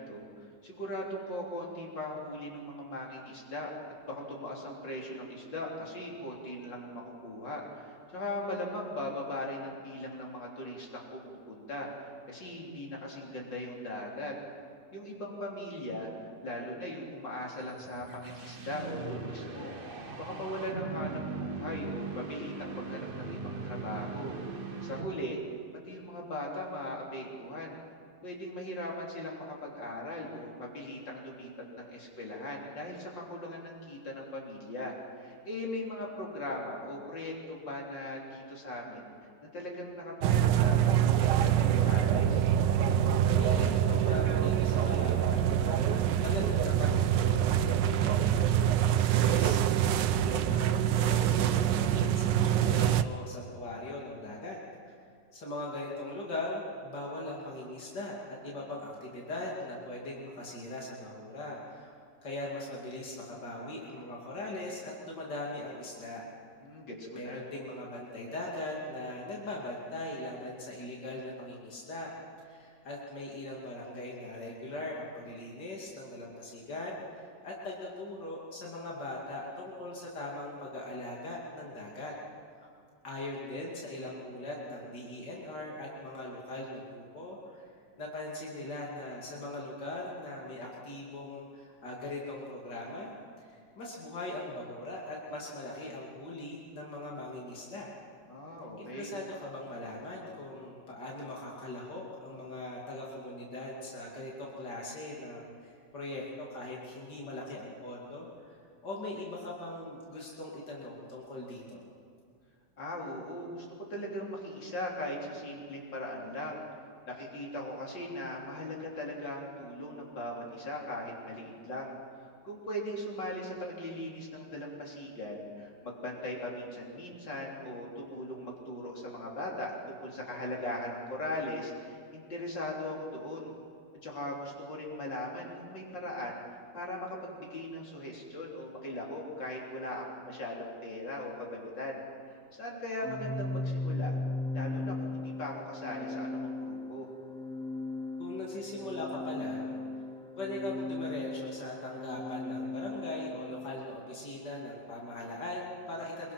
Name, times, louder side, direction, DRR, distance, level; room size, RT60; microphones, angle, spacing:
voice 1, 0.0-3.7 4.1-14.3 14.9-19.7 20.2-25.4 25.9-27.8 28.2-31.5 31.8-39.1 39.5-42.5 66.6-67.4 98.3-99.2 112.8-116.6 117.1-133.6 134.0-142.0 142.6-144.1 144.5-147.1, left 1 dB, 85° left, -2 dB, 4.1 m, -39 dB
sound 1, 17.6-25.5, right 4 dB, 35° right, 1.4 m, -39 dB
sound 2, 40.2-53.0, right 10 dB, 80° right, 1.4 m, -25 dB
voice 2, 43.3-54.6 54.8-54.9 55.3-58.2 58.4-61.9 62.2-66.2 67.1-72.1 72.4-82.1 82.6-82.7 83.0-87.7 88.0-93.1 93.4-97.9 98.8-108.6 108.8-111.8 148.2-149.8 150.4-156.3, left 2 dB, 70° left, -3 dB, 3.4 m, -40 dB
Organ, 143.0-153.8, left 2 dB, 5° left, 0.5 m, -37 dB
24.5 x 22.5 x 6.0 m, 2.2 s
omnidirectional pair, 1.9 m